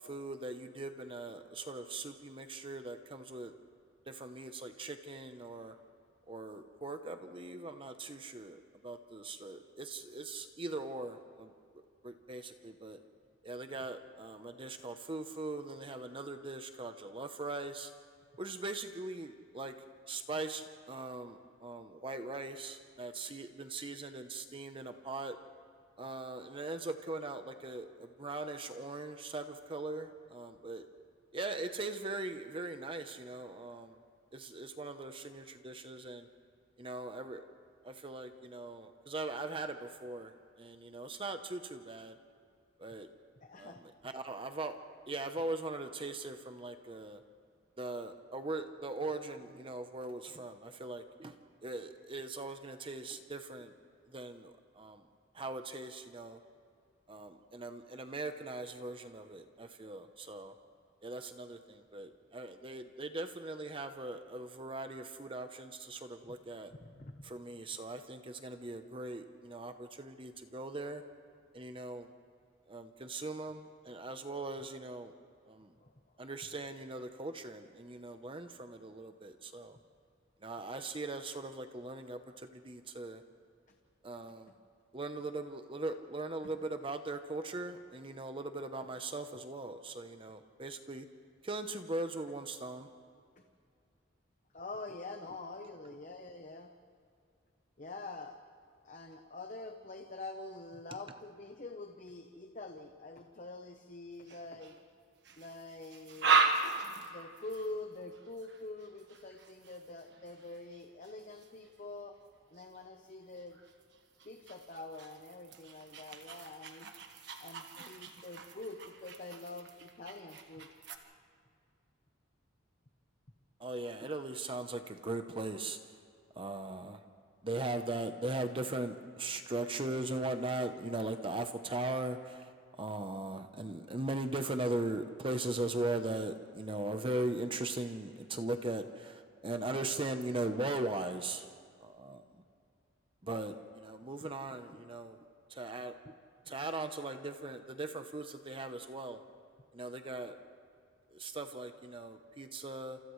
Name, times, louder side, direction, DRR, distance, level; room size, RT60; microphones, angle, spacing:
voice 1, 0.0-3.5 4.1-5.7 6.3-11.5 12.0-13.0 13.4-17.9 18.4-19.7 20.1-25.4 26.0-30.9 31.3-34.0 34.3-36.3 36.8-37.4 37.8-42.2 42.8-43.1 43.6-43.7 44.0-44.8 45.1-47.2 47.8-51.3 51.6-53.7 54.1-55.0 55.3-56.4 57.1-60.5 61.0-66.7 67.2-71.0 71.5-72.1 72.7-75.1 75.5-75.7 76.2-79.8 80.4-83.2 84.0-84.5 84.9-91.1 91.4-92.9 123.6-125.8 126.4-127.0 127.4-132.5 132.8-141.5 141.8-142.2 143.2-145.2 145.5-145.9 146.5-149.2 149.7-150.4 151.1-153.0, right 2 dB, 25° right, 8 dB, 0.8 m, -40 dB
voice 2, 43.4-43.8 66.8-67.1 75.8-75.9 94.5-96.7 97.8-98.4 98.8-104.8 105.4-106.3 107.1-112.2 112.5-113.6 114.2-116.9 117.4-120.7, left 2 dB, 40° left, 4 dB, 0.9 m, -46 dB
sound 1, 104.3-104.8 105.2-111.8 112.6-112.8 113.4-121.0, right 4 dB, 60° right, 1.4 m, -37 dB
29.5 x 28.0 x 3.2 m, 2.3 s
head